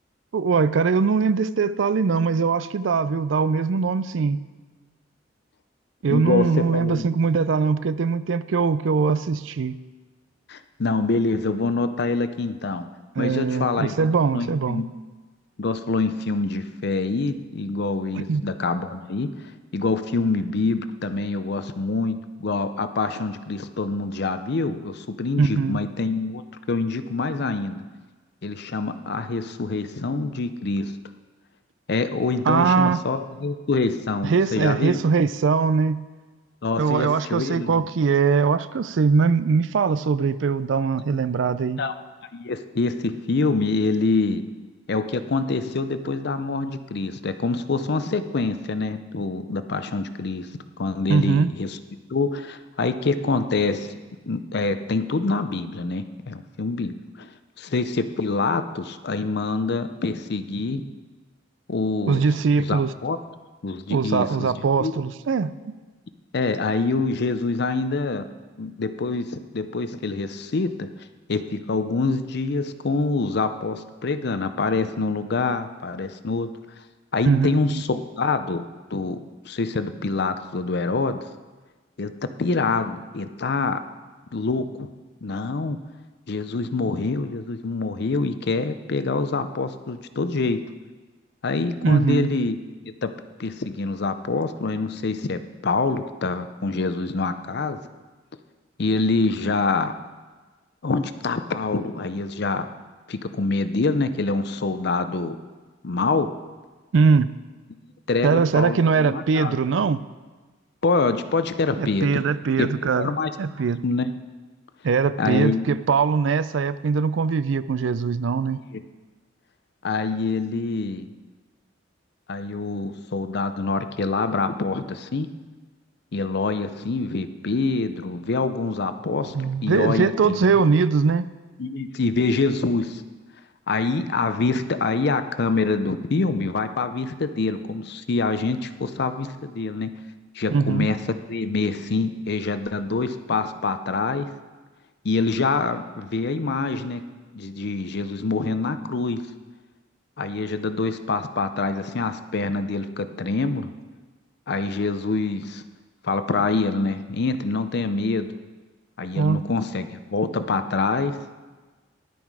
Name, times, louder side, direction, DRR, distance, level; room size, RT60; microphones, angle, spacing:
voice 1, 0.3-4.4 6.0-9.8 13.2-14.8 18.2-18.4 25.4-25.8 32.5-33.0 34.2-36.0 36.8-41.8 51.1-51.5 62.1-62.9 63.9-65.5 77.3-77.8 91.8-92.3 106.9-107.3 108.2-110.0 111.8-113.1 113.4-113.8 114.8-118.6 129.3-131.3 140.5-140.9 159.2-159.4, right 5 dB, 90° right, 16 dB, 0.4 m, -21 dB
voice 2, 6.1-7.1 10.5-12.9 13.2-14.1 14.3-14.9 15.6-27.8 28.4-30.9 31.9-35.0 36.6-37.8 41.8-41.9 42.3-44.4 44.9-50.5 50.8-51.8 52.1-53.9 54.3-57.3 57.6-60.8 61.7-62.2 62.6-63.2 63.6-64.5 64.8-64.9 66.3-68.3 68.6-70.9 71.3-76.5 77.1-78.6 78.9-79.2 79.5-81.2 82.0-82.1 82.4-83.8 84.3-84.9 85.2-85.8 86.3-90.6 91.4-92.6 92.8-93.1 93.4-97.8 98.8-100.0 100.8-102.7 103.1-105.4 105.8-106.3 108.1-109.6 110.8-112.2 112.6-112.7 113.0-113.3 113.8-114.1 115.2-115.7 118.7-118.8 119.8-121.1 122.3-125.3 126.1-129.3 129.6-130.4 131.6-133.0 133.7-139.9 140.3-144.3 145.0-147.0 147.3-149.2 150.2-153.7 154.5-155.6 156.0-158.3 159.0-161.2, left 3 dB, 60° left, 11 dB, 0.6 m, -25 dB
11.0 x 9.3 x 4.8 m, 1.3 s
head